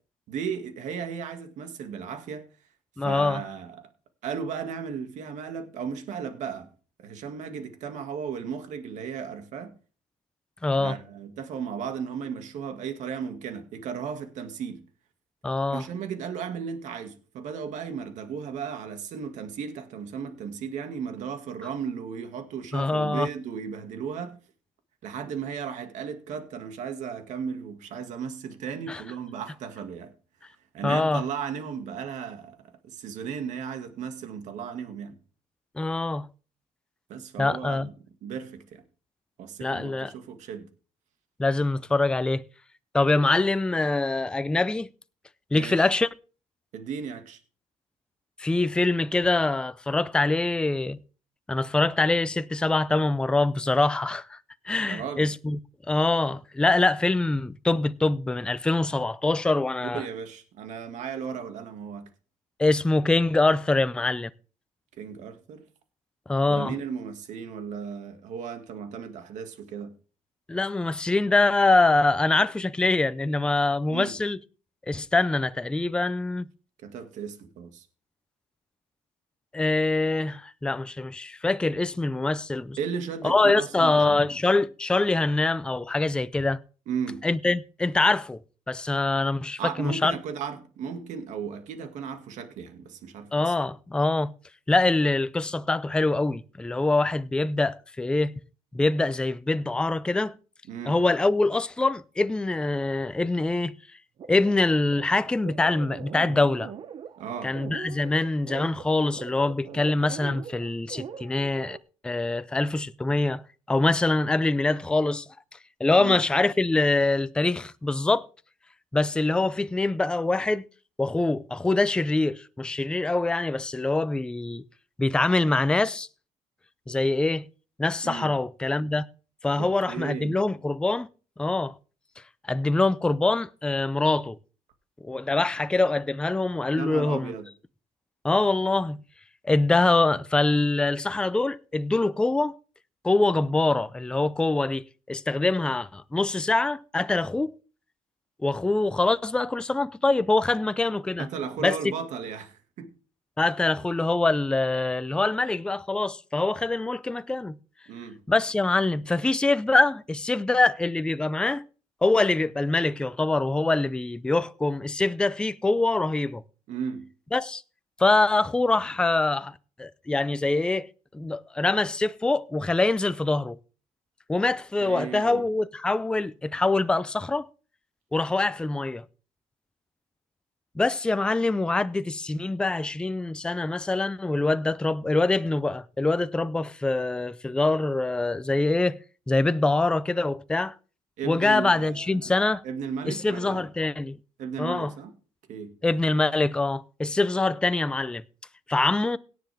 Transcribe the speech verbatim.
دي هي هي عايزة تمثل بالعافية. اه. فقالوا بقى نعمل فيها مقلب او مش مقلب بقى. هشام ماجد اجتمع هو والمخرج اللي هي عارفاه، اه. واتفقوا مع بعض ان هم يمشوها باي طريقة ممكنة يكرهوها في التمثيل. اه. فهشام ماجد قال له اعمل اللي انت عايزه، فبدأوا بقى يمردغوها بقى على السن وتمثيل تحت مسمى التمثيل، يعني يمردغوها في الرمل ويحطوا وشها في اه. البيض ويبهدلوها، لحد ما هي راحت قالت كات انا مش عايزه اكمل ومش عايزه امثل تاني، وكلهم بقى احتفلوا يعني. يعني هي اه. مطلعه عينيهم بقالها سيزونين ان هي عايزه تمثل ومطلعه عينيهم يعني. اه. بس لا. فهو آه. بيرفكت يعني. وصية لا برضه لا، شوفه بشدة. لازم نتفرج عليه. طب يا معلم، آه، اجنبي ليك في ماشي، الاكشن؟ اديني اكشن. في فيلم كده اتفرجت عليه، انا اتفرجت عليه ست سبع تمن مرات بصراحة. يا راجل. اسمه، اه لا لا، فيلم توب التوب من ألفين وسبعتاشر قول وانا. يا باشا، انا معايا الورق والقلم هو اكتب. اسمه كينج ارثر يا معلم. كينج ارثر. ده مين اه. الممثلين، ولا هو انت معتمد احداث وكده؟ لا، ممثلين ده انا عارفه شكليا، انما امم ممثل، استنى انا تقريبا. كتبت اسم خلاص. إيه... لا، مش مش فاكر اسم الممثل بس. ايه اللي شدك اه يا فيه اسطى، اصلا عشان؟ شارل... شارلي هنام او حاجه زي كده. امم انت انت عارفه، بس انا مش ع- فاكر، مش ممكن عارف. اكون عارف، ممكن او اكيد اكون عارفه شكل يعني، بس مش عارف الاسم. اه. اه. لا، ال- القصه بتاعته حلوه قوي، اللي هو واحد بيبدا في ايه، بيبدا زي في بيت دعاره كده. امم هو الاول اصلا ابن آه، ابن ايه، ابن الحاكم بتاع الم... بتاع الدوله. اه. كان بقى زمان زمان خالص، اللي هو بيتكلم مثلا في الستينات، آه، في ألف وستمية او مثلا قبل الميلاد خالص. اللي هو مش امم عارف ال- التاريخ بالظبط. بس اللي هو فيه اتنين بقى، واحد واخوه. اخوه ده شرير، مش شرير قوي يعني، بس اللي هو بي... بيتعامل مع ناس زي ايه، ناس امم صحراء والكلام ده، فهو راح مقدم اوكي. لهم قربان. اه. قدم لهم قربان، آه، مراته، وذبحها كده وقدمها لهم يا وقال نهار لهم. ابيض. اه والله. اداها، فالصحراء دول ادوا له قوه، قوه جباره، اللي هو قوه دي استخدمها نص ساعه قتل اخوه. واخوه خلاص بقى، كل سنه وانت طيب، هو خد مكانه كده قتل اخوه اللي هو بس. البطل يعني. قتل اخوه اللي هو ال- اللي هو الملك بقى خلاص، فهو خد الملك مكانه. امم بس يا معلم، ففي سيف بقى، السيف ده اللي بيبقى معاه هو اللي بيبقى الملك يعتبر، وهو اللي بي بيحكم. السيف ده فيه قوه رهيبه. امم بس فاخوه راح، آه، يعني زي ايه، رمى السيف فوق وخلاه ينزل في ظهره، ومات في وقتها، اوكي. وتحول اتحول بقى لصخرة، وراح واقع في المية. بس يا معلم، وعدت السنين بقى عشرين سنة مثلا، والواد ده اتربى، الواد ابنه بقى، الواد اتربى في في دار، آه، زي ايه، زي بيت دعارة كده وبتاع. ابن وجاء ال... بعد عشرين سنة ابن الملك السيف ظهر ولا؟ تاني. ابن الملك اه. صح. اوكي. ابن الملك، اه، السيف ظهر تاني يا معلم. فعمه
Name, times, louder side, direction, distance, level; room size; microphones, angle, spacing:
voice 1, 0.3-2.5 3.0-3.9 4.2-6.7 7.0-9.7 10.7-14.8 15.7-24.4 25.0-30.1 30.7-32.6 32.8-35.2 37.1-37.9 38.2-38.8 39.4-40.7 45.5-45.9 46.7-47.4 54.8-55.3 59.8-62.1 65.0-65.7 66.5-70.0 73.9-74.2 76.8-77.9 82.8-84.3 86.9-87.2 89.6-93.5 100.7-101.0 107.2-107.5 116.0-116.2 128.0-128.3 129.6-130.4 136.7-137.5 151.2-152.9 157.9-158.2 166.7-167.1 174.8-175.4 191.2-192.3 192.6-193.6 194.4-195.1 195.5-195.7, right 7 dB, 70° right, 2.1 m, -35 dB
voice 2, 3.0-3.4 10.6-11.0 15.4-15.8 22.7-23.3 28.9-29.0 30.8-31.2 35.8-36.3 37.4-37.9 39.6-40.1 41.4-42.4 42.9-44.9 45.5-46.1 48.4-51.0 51.5-54.4 54.6-55.6 55.9-60.0 62.6-64.3 66.3-66.7 70.5-74.4 74.9-76.5 79.5-82.8 83.2-86.6 87.2-88.4 88.7-90.1 93.3-94.3 94.7-98.3 98.7-100.4 100.9-103.7 104.3-106.7 107.4-111.8 112.0-113.4 113.7-115.3 115.8-118.3 118.9-120.6 121.0-124.6 125.0-126.1 126.9-127.5 127.8-129.1 129.4-131.1 131.4-131.7 132.5-134.4 135.0-137.3 138.2-139.0 139.4-142.6 143.0-147.5 148.4-151.3 151.6-151.8 153.4-157.6 158.3-161.6 162.0-166.4 167.3-167.6 168.0-169.5 169.8-170.9 171.1-173.6 174.3-177.5 178.1-179.0 180.8-189.0 189.3-190.7 191.2-192.6 193.1-194.2 194.6-194.9 195.8-198.2 198.7-199.2, left 2 dB, 5° left, 0.4 m, -24 dB
sound 1, 104.2-111.8, right 7 dB, 40° right, 0.8 m, -41 dB
17.5 x 7.7 x 3.5 m
cardioid pair, 150°, 13 cm